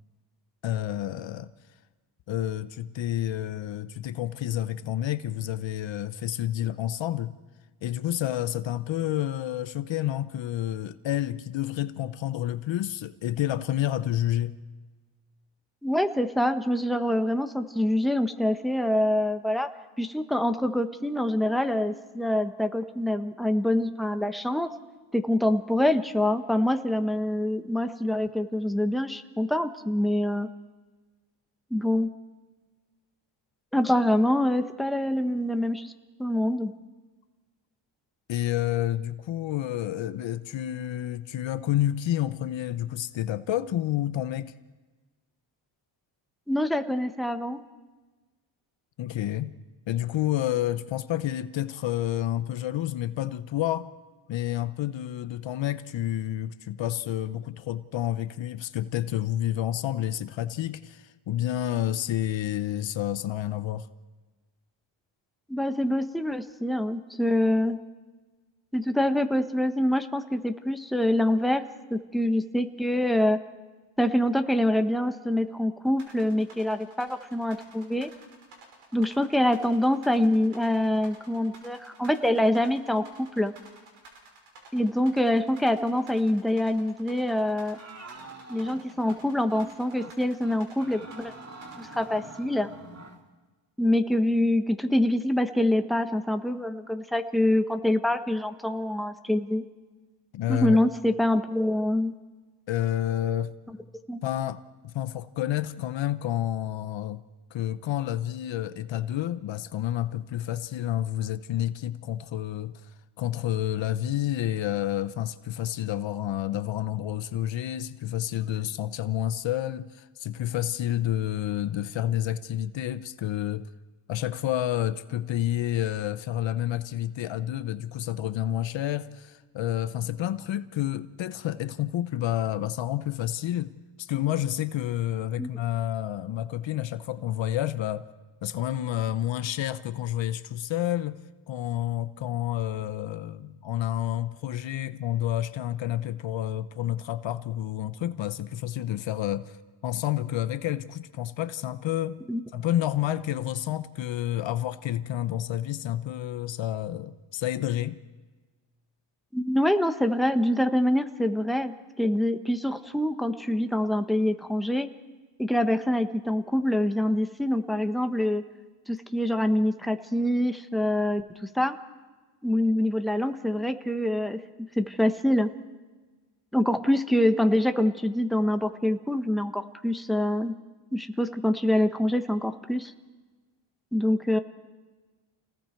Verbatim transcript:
euh, euh, tu t'es euh, tu t'es comprise avec ton mec et vous avez euh, fait ce deal ensemble. Et du coup, ça, ça t'a un peu euh, choqué, non? Que elle, qui devrait te comprendre le plus, était la première à te juger. Ouais, c'est ça. Je me suis genre euh, vraiment sentie jugée, donc j'étais assez, euh, voilà. Puis je trouve qu'entre copines, en général, euh, si euh, ta copine a, a une bonne, enfin, de la chance, t'es contente pour elle, tu vois. Enfin, moi, c'est la même, moi, s'il lui arrive quelque chose de bien, je suis contente. Mais euh, bon, apparemment, euh, c'est pas la, la- la même chose pour tout le monde. Et euh, du coup, euh, ben, tu, tu as connu qui en premier? Du coup, c'était ta pote ou ton mec? Non, je la connaissais avant. Ok. Et du coup, euh, tu penses pas qu'elle est peut-être euh, un peu jalouse, mais pas de toi, mais un peu de, de ton mec, tu, que tu passes euh, beaucoup trop de temps avec lui, parce que peut-être vous vivez ensemble et c'est pratique, ou bien euh, c'est ça, ça n'a rien à voir. Bah, c'est possible aussi, hein. C'est c'est tout à fait possible aussi. Moi, je pense que c'est plus euh, l'inverse, parce que je sais que euh, ça fait longtemps qu'elle aimerait bien se mettre en couple, mais qu'elle n'arrive pas forcément à trouver. Donc, je pense qu'elle a tendance à, une- à- comment dire, en fait, elle a jamais été en couple. Et donc, euh, je pense qu'elle a tendance à idéaliser euh, les gens qui sont en couple en pensant que si elle se met en couple, tout sera facile. Mais que vu que tout est difficile parce qu'elle l'est pas. Enfin, c'est un peu comme, comme ça que quand elle parle que j'entends euh, ce qu'elle dit. Moi, je me Euh, demande si c'est pas un peu, euh, euh, un peu ça. Enfin, enfin, faut reconnaître quand même quand, que quand la vie euh, est à deux, bah, c'est quand même un peu plus facile, hein. Vous êtes une équipe contre, contre la vie et euh, enfin, c'est plus facile d'avoir un, d'avoir un endroit où se loger, c'est plus facile de se sentir moins seul, c'est plus facile de, de faire des activités parce que à chaque fois tu peux payer, euh, faire la même activité à deux, bah, du coup ça te revient moins cher. Euh, Enfin, c'est plein de trucs que peut-être être en couple, bah, bah, ça rend plus facile. Parce que moi, je sais que avec ma, ma copine, à chaque fois qu'on voyage, bah, bah, c'est quand même euh, moins cher que quand je voyage tout seul. Quand, quand euh, on a un projet, qu'on doit acheter un canapé pour, euh, pour notre appart ou, un truc, bah, c'est plus facile de le faire euh, ensemble qu'avec elle. Du coup, tu penses pas que c'est un peu, c'est un peu normal qu'elle ressente que avoir quelqu'un dans sa vie, c'est un peu, ça, ça aiderait. Ouais, non, c'est vrai. D'une certaine manière, c'est vrai ce qu'elle dit. Puis surtout, quand tu vis dans un pays étranger et que la personne avec qui tu es en couple vient d'ici, donc par exemple, euh, tout ce qui est genre administratif, euh, tout ça, ou au niveau de la langue, c'est vrai que euh, c'est plus facile. Encore plus que, enfin déjà comme tu dis, dans n'importe quel couple, mais encore plus, euh, je suppose que quand tu vas à l'étranger, c'est encore plus. Donc, euh,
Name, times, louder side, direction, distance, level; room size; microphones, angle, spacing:
voice 1, 0.6-1.5 2.3-7.4 7.8-14.6 38.3-44.5 49.0-49.5 49.9-53.9 54.3-63.9 100.3-100.8 102.7-103.6 104.2-107.2 107.5-112.7 113.2-123.7 124.1-138.1 138.4-149.6 149.8-152.2 152.5-158.0, left 12 dB, 65° left, 0.9 m, -29 dB
voice 2, 15.8-19.7 20.0-24.7 25.1-30.5 31.7-32.1 33.7-35.9 36.2-36.7 46.5-47.6 65.5-67.8 68.7-71.6 71.9-73.4 74.0-78.1 78.9-83.6 84.7-87.8 88.5-91.3 91.8-92.7 93.8-99.6 100.5-102.1 104.1-104.2 135.4-135.5 152.3-152.4 159.3-164.9 165.4-168.4 168.9-171.8 172.4-174.4 174.8-175.5 176.5-180.5 180.9-182.9 183.9-184.4, left 1 dB, ahead, 1.3 m, -25 dB
sound 1, 76.0-92.1, right 3 dB, 75° right, 5.4 m, -51 dB
sound 2, 87.7-89.2 89.5-89.7 90.0-90.1 90.4-93.2, right 2 dB, 30° right, 2.4 m, -45 dB
29.5 x 19.5 x 4.6 m
cardioid pair, 80°, 48 cm